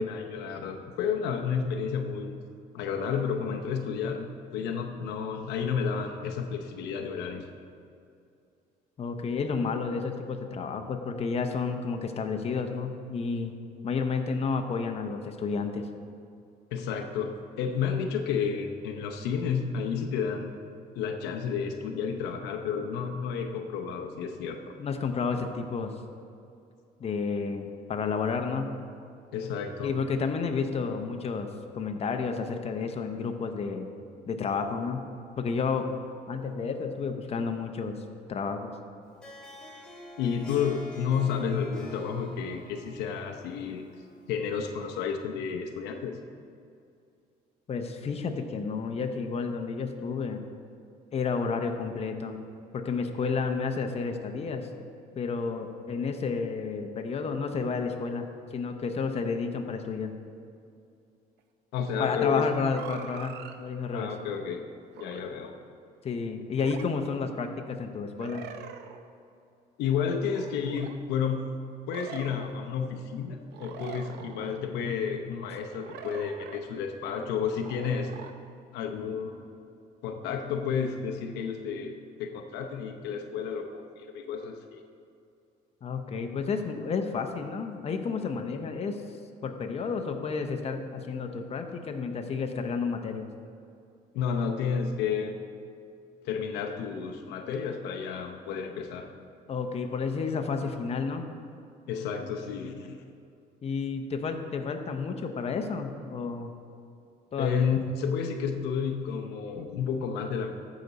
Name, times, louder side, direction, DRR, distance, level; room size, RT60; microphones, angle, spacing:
voice 1, 0.0-2.4 2.7-7.5 16.7-20.6 20.9-24.7 29.3-29.9 40.2-43.9 44.3-46.2 61.7-62.5 63.9-64.6 64.9-65.6 69.8-71.4 71.9-78.1 78.7-79.4 80.0-81.9 82.2-84.8 94.1-95.4 96.2-99.1 101.9-103.0 107.4-110.5, left 6 dB, 90° left, 4 dB, 0.8 m, -31 dB
voice 2, 9.0-13.5 13.8-15.9 24.8-25.9 27.0-28.8 29.8-33.9 34.3-35.9 36.3-38.0 38.3-38.7 47.7-50.4 51.1-52.4 52.7-54.7 55.2-58.3 58.5-60.1 62.0-64.1 66.0-68.5 85.8-89.0 89.4-93.3 99.5-101.3 103.6-106.5 107.3-107.7, left 5 dB, 35° left, 5 dB, 0.8 m, -31 dB
Harp, 39.0-44.5, equal, 5° left, 2.2 m, -46 dB
sound 1, 62.7-63.6 65.0-65.2 66.6-66.9 68.2-69.0 70.3-71.0 71.9-72.6 73.5-74.6 75.7-76.6 77.6-78.3, right 7 dB, 75° right, 0.7 m, -43 dB
15.0 x 5.1 x 4.1 m, 2.5 s
cardioid pair, 110°, 17 cm